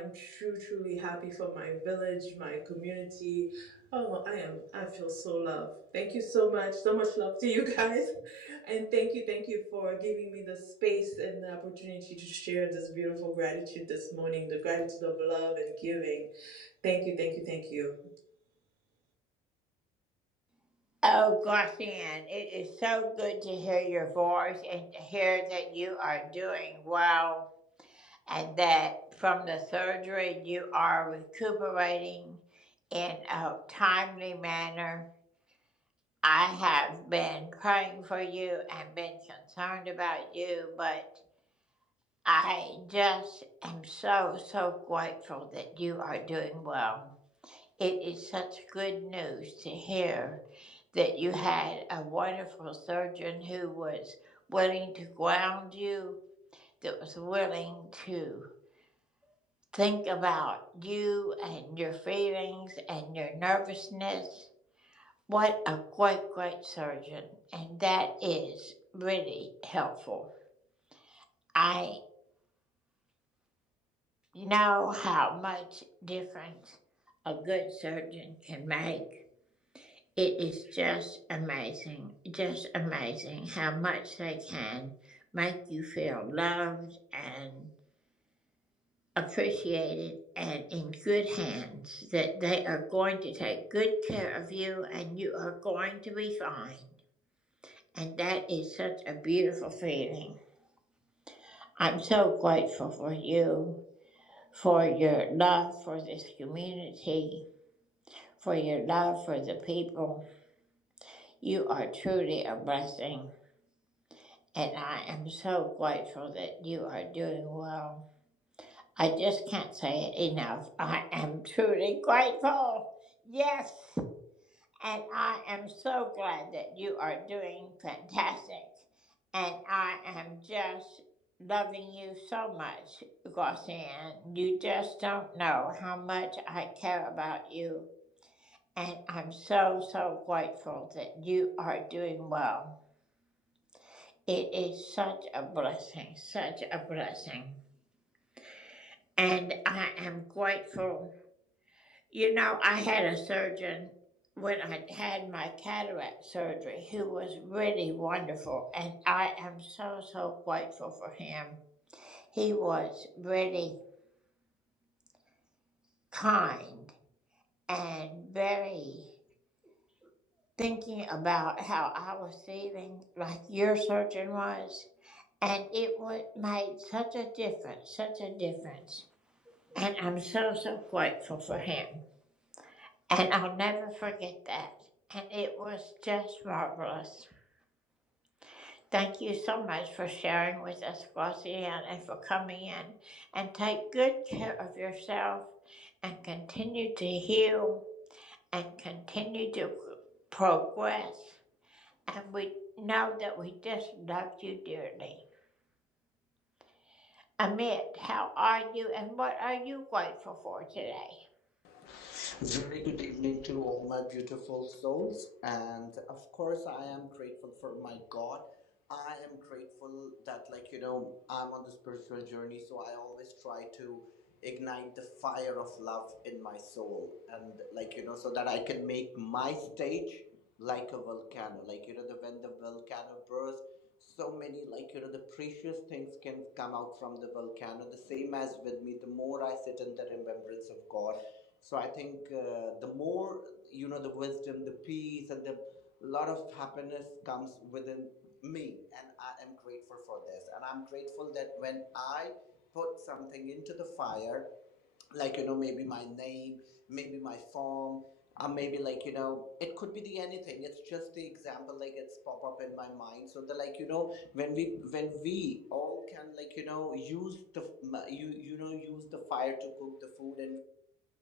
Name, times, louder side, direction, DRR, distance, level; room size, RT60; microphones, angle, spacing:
voice 1, 0.0-17.9, right 4 dB, 70° right, 1 dB, 0.7 m, -34 dB
voice 2, 21.0-27.4 27.9-32.4 32.9-35.0 36.2-41.0 42.2-47.1 47.4-54.1 54.5-56.1 56.5-58.5 59.7-64.5 65.0-70.3 71.1-71.2 71.5-72.0 74.3-76.8 77.2-79.0 79.7-87.7 89.2-96.8 97.6-100.3 101.3-103.7 104.3-107.4 108.1-110.2 111.0-113.3 114.2-118.0 118.6-122.8 123.3-124.1 124.8-128.6 129.3-131.0 131.4-133.1 133.3-137.8 138.8-142.7 143.8-147.6 148.4-151.1 152.1-153.9 154.4-161.6 161.9-163.7 166.1-166.9 167.7-169.0 170.6-179.0 179.7-182.0 182.6-184.7 185.1-187.3 188.4-195.4 195.7-197.8 198.1-199.9 200.3-201.3 202.1-202.5 202.8-205.1 207.4-211.2, right 1 dB, 5° right, 4 dB, 0.5 m, -33 dB
voice 3, 211.6-218.4 218.9-224.0 224.4-230.2 230.6-233.6 234.0-245.6 246.0-248.1 248.4-252.3 252.7-254.4 255.1-258.0 258.4-270.6, left 5 dB, 70° left, 7 dB, 0.6 m, -39 dB
5.0 x 2.0 x 2.2 m, 0.70 s
supercardioid pair, 90°, 17 cm